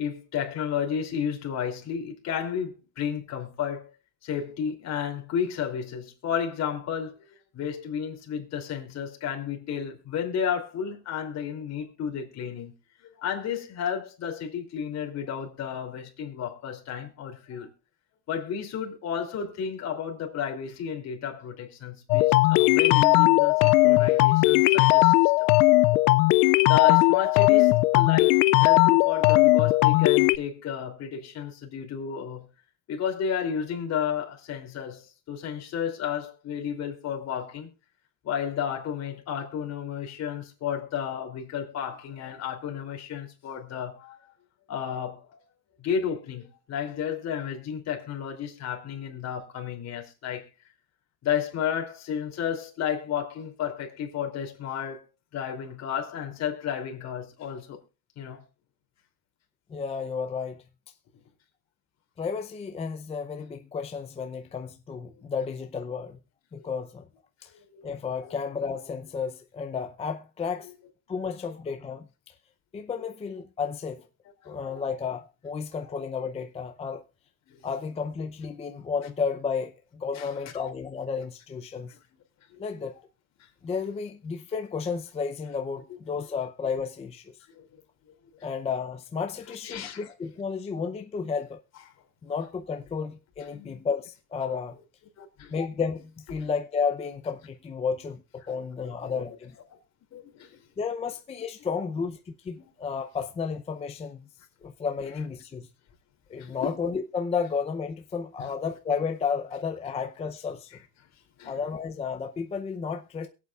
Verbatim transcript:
If technology is used wisely, it can be bring comfort, safety, and quick services. For example, waste bins with the sensors can be tell when they are full and they need to the cleaning. And this helps the city cleaner without the wasting workers' time or fuel. But we should also think about the privacy and data protections which uh, when using the synchronization such a system. The smart cities like helpful for them because they can take uh, predictions due to uh, because they are using the sensors. So sensors are very well for walking, while the automate automations for the vehicle parking and automations for the uh, gate opening. Like there's the emerging technologies happening in the upcoming years. Like the smart sensors like working perfectly for the smart driving cars and self-driving cars also, you know. Yeah, you are right. Privacy is a very big questions when it comes to the digital world because uh, if a camera, sensors, and uh, app tracks too much of data, people may feel unsafe. Uh, like uh, who is controlling our data? Are are we completely being monitored by government or any other institutions? Like that, there will be different questions rising about those uh, privacy issues. And uh, smart cities should use technology only to help, not to control any peoples or uh, make them feel like they are being completely watched upon the other things. There must be a strong rules to keep uh, personal information from any misuse. It not only from the government, from other private or other hackers also. Otherwise, uh, the people will not trust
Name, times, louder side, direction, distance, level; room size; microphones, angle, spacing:
voice 1, 0.0-3.9 4.2-7.1 7.5-12.7 13.2-17.7 18.3-25.1 25.4-25.5 26.7-32.5 32.9-37.7 38.2-44.2 44.7-45.2 45.8-50.4 51.2-55.1 55.3-57.8 58.2-58.4 67.7-67.8 74.4-74.8 77.5-77.6 80.2-80.3 87.6-87.7 89.6-90.0 93.5-93.8 95.2-95.5 99.0-99.2 100.1-100.5 106.4-106.7 111.4-111.5, left 8 dB, 35° left, 3.1 m, -32 dB
sound 1, 22.1-30.4, left 21 dB, 85° left, 0.5 m, -19 dB
voice 2, 59.7-60.6 62.2-66.2 66.5-67.1 67.8-70.7 71.1-72.1 72.7-74.0 74.5-77.0 77.6-81.9 82.6-82.9 83.6-87.4 88.4-91.6 92.2-94.8 95.5-99.5 100.8-104.3 104.6-105.7 106.3-110.7 111.5-113.3, left 5 dB, 15° left, 0.6 m, -32 dB
22.5 x 8.3 x 2.4 m
cardioid pair, 145°, 43 cm